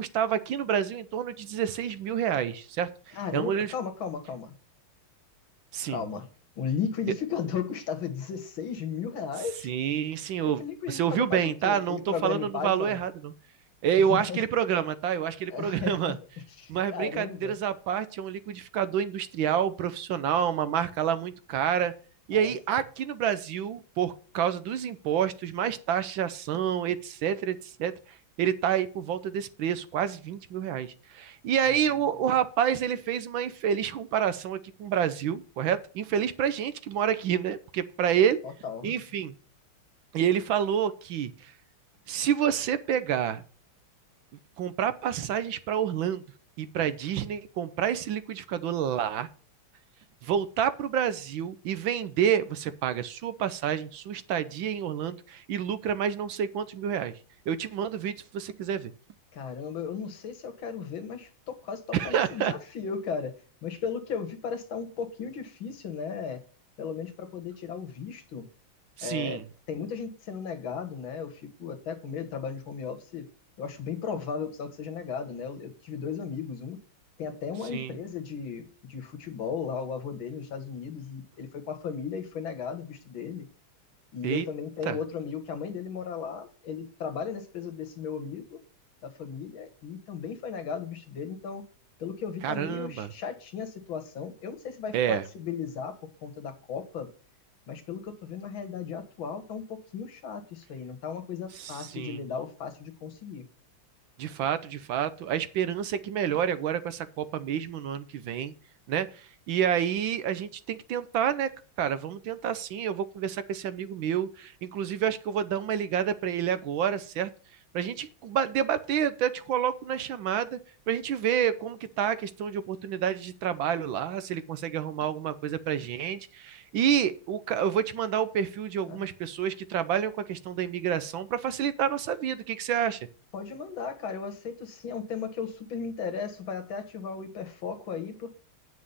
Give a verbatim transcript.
custava aqui no Brasil em torno de dezesseis mil reais, certo? Ah, é um não, calma, calma, calma. Sim. Calma. Um liquidificador custava dezesseis mil reais? Sim, senhor. Você ouviu bem, tá? Não tô falando no valor errado, não. Eu acho que ele programa, tá? Eu acho que ele programa. Mas brincadeiras à parte, é um liquidificador industrial, profissional, uma marca lá muito cara. E aí, aqui no Brasil, por causa dos impostos, mais taxação, etc, etcétera, ele tá aí por volta desse preço, quase vinte mil reais. E aí, o, o rapaz, ele fez uma infeliz comparação aqui com o Brasil, correto? Infeliz pra gente que mora aqui, né? Porque pra ele, total. Enfim. E ele falou que se você pegar, comprar passagens para Orlando e para Disney, comprar esse liquidificador lá, voltar para o Brasil e vender, você paga sua passagem, sua estadia em Orlando e lucra mais não sei quantos mil reais. Eu te mando o vídeo se você quiser ver. Caramba, eu não sei se eu quero ver, mas tô quase topando esse desafio, cara. Mas pelo que eu vi, parece estar um pouquinho difícil, né? Pelo menos para poder tirar o visto. Sim. É, tem muita gente sendo negado, né? Eu fico até com medo, trabalho de home office, eu acho bem provável que que seja negado, né? Eu, eu tive dois amigos, um tem até uma Sim. empresa de, de futebol lá, o avô dele nos Estados Unidos, e ele foi com a família e foi negado o visto dele. E Eita. eu também tenho outro amigo que a mãe dele mora lá, ele trabalha nessa empresa desse meu amigo, da família, e também foi negado o visto dele, então, pelo que eu vi, Caramba. chatinha a situação. Eu não sei se vai é. flexibilizar por conta da Copa, mas pelo que eu tô vendo, na realidade atual, tá um pouquinho chato isso aí, não tá uma coisa fácil Sim. de lidar ou fácil de conseguir. De fato, de fato. A esperança é que melhore agora com essa Copa mesmo no ano que vem, né? E aí a gente tem que tentar, né, cara? Vamos tentar sim. Eu vou conversar com esse amigo meu. Inclusive, eu acho que eu vou dar uma ligada para ele agora, certo? Pra gente debater, até te coloco na chamada, pra gente ver como que tá a questão de oportunidade de trabalho lá, se ele consegue arrumar alguma coisa pra gente. E o, eu vou te mandar o perfil de algumas pessoas que trabalham com a questão da imigração para facilitar a nossa vida. O que, que você acha? Pode mandar, cara. Eu aceito sim. É um tema que eu super me interesso. Vai até ativar o hiperfoco aí. Por...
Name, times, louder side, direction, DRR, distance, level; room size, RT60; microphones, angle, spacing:
voice 1, 0.0-3.7 5.7-6.0 9.6-10.6 10.9-13.3 13.8-16.2 16.7-21.9 22.3-27.9 28.4-38.4 38.8-39.3 40.1-41.5 42.1-43.4 44.6-46.2 46.6-49.3 50.2-57.1 57.5-58.9 61.9-62.5 69.0-69.4 77.7-77.9 84.2-84.5 84.9-85.0 92.4-93.1 94.9-95.2 101.6-102.2 104.2-108.5 108.9-111.5 111.8-117.3 117.7-120.6 120.9-133.0, right 9 dB, 70° right, 13 dB, 1.4 m, -28 dB
voice 2, 3.1-4.5 5.9-6.3 6.6-9.7 10.6-13.0 13.9-14.4 15.5-16.1 16.6-17.6 22.3-22.5 31.6-32.0 38.4-39.0 59.3-66.4 66.8-68.5 69.0-69.4 69.7-73.2 73.6-76.8 77.2-83.5 84.1-88.6 89.0-91.6 92.0-96.0 96.2-97.1 97.7-103.4 128.9-129.1 133.3-138.3, left 6 dB, 65° left, 7 dB, 2.2 m, -35 dB
9.5 x 6.2 x 5.4 m, 0.40 s
omnidirectional pair, 2.4 m